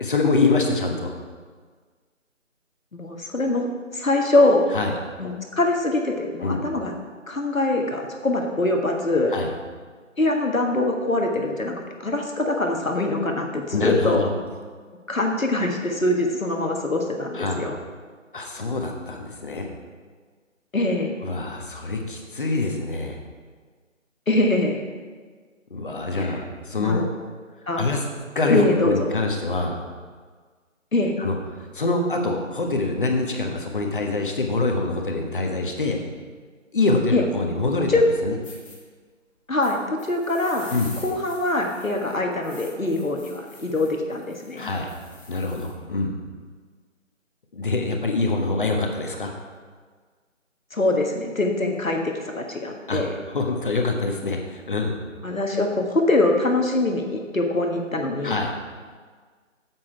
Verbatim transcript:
それも言いました、ちゃんと。もうそれも最初、もはい。う疲れすぎてて、もううん。頭が考えがそこまで及ばず、はい。部屋の暖房が壊れてるんじゃなくて、アラスカだから寒いのかなってずなるほっとど。勘違いして数日そのまま過ごしてたんですよ。はあ、あ、そうだったんですね。ええ。うわ、それきついですね。ええ。うわ、じゃあ、そまのアラあ、スカ旅いえいえ、どうぞ。行に関しては、ええ。あの、その後、ホテル何日間かそこに滞在して、ボロい方のホテルに滞在して、いいホテルの方ええ、に戻れ途中たんですよね？はい、途中から後うん。半は部屋が空いたので、いい方には移動できたんですね。はい、なるほど。うん。で、やっぱりいい方の方が良かったですか？そうですね、全然快適さが違っあ、て、ほんと良かったですね。うん。私はこうホテルを楽しみに旅行に行ったのに、はい。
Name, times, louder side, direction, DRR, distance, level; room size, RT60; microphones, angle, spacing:
voice 1, 0.0-1.1 4.7-4.9 6.4-6.6 9.3-9.5 13.7-14.3 17.3-17.6 18.3-19.7 21.2-23.2 25.7-27.0 27.8-28.0 28.3-29.8 31.2-31.4 31.7-36.0 36.7-37.9 38.2-38.4 40.7-40.9 44.6-44.9 45.3-46.1 47.5-49.3 52.9-53.0 53.3-54.9 58.2-58.5, left 3 dB, 40° left, 2 dB, 1.4 m, -25 dB
voice 2, 2.9-3.7 3.9-4.6 5.2-6.9 7.3-9.3 10.2-11.7 12.0-14.2 15.1-17.8 20.7-21.4 24.3-24.8 26.2-26.4 26.8-27.0 27.7-27.8 28.5-29.1 30.9-31.1 37.1-37.2 37.9-38.0 39.5-40.7 41.0-44.7 50.7-52.0 52.2-53.1 55.2-58.4, left 2 dB, 90° left, 2 dB, 1.6 m, -23 dB
sound 1, 38.4-38.8 39.6-45.7, left 3 dB, 25° left, 1.8 m, -46 dB
10.5 x 7.6 x 4.6 m, 1.5 s
figure-of-eight pair, 160°, 39 cm